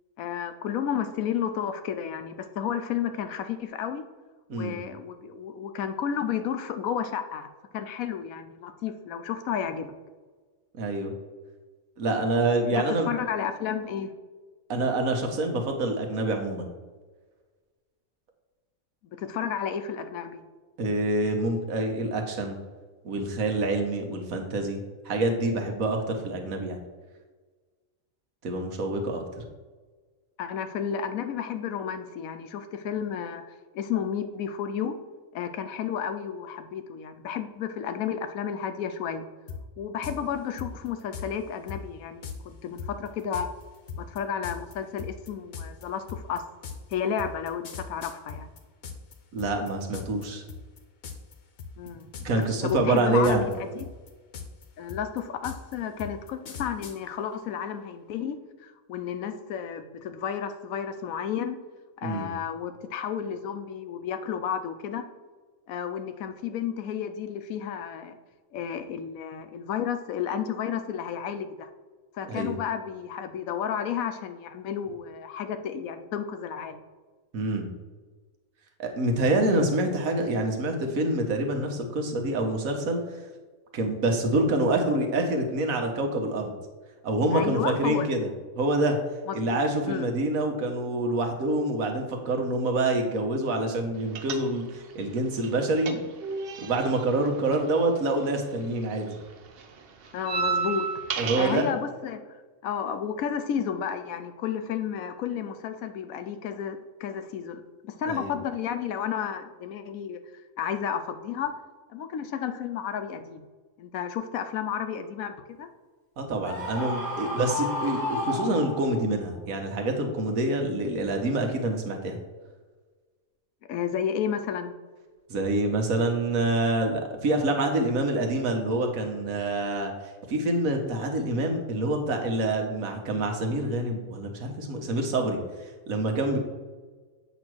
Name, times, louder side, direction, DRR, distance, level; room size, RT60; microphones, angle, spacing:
voice 1, 0.2-4.1 4.5-9.9 12.8-14.1 19.1-20.4 30.4-33.4 33.7-35.0 35.3-39.2 39.8-43.5 43.9-46.4 46.9-48.5 51.8-52.0 52.6-53.9 54.8-61.6 62.0-65.1 65.7-68.2 68.5-71.7 72.1-76.8 87.3-88.1 89.3-90.1 100.1-100.9 101.4-102.4 102.6-110.2 110.6-111.5 111.9-113.5 113.8-115.7 123.7-124.7, left 8 dB, 90° left, 9 dB, 1.1 m, -32 dB
voice 2, 10.8-11.1 12.0-13.1 14.7-16.7 20.8-22.6 23.0-26.8 28.4-29.4 49.3-50.4 52.2-53.5 62.0-62.3 72.3-72.5 77.3-77.7 78.8-83.0 83.7-86.5 87.0-88.3 88.6-89.0 89.3-96.0 96.6-99.1 101.2-101.7 108.1-108.3 116.2-122.2 125.3-129.9 130.3-136.4, right 2 dB, 90° right, 3 dB, 1.5 m, -26 dB
sound 1, 39.5-39.6 40.0-40.2 40.6-41.3 41.7-41.8 42.2-42.4 42.8-49.1 49.4-50.2 50.5-50.8 51.0-51.3 51.6-52.4 52.7-53.5 53.8-57.0, left 6 dB, 60° left, 1.0 m, -39 dB
sound 2, 94.1-94.9 95.2-98.6 98.8-101.7, right 5 dB, 55° right, 0.7 m, -33 dB
Screaming, 116.4-119.1, left 1 dB, 15° right, 1.4 m, -32 dB
7.8 x 3.1 x 6.1 m, 1.4 s
omnidirectional pair, 1.4 m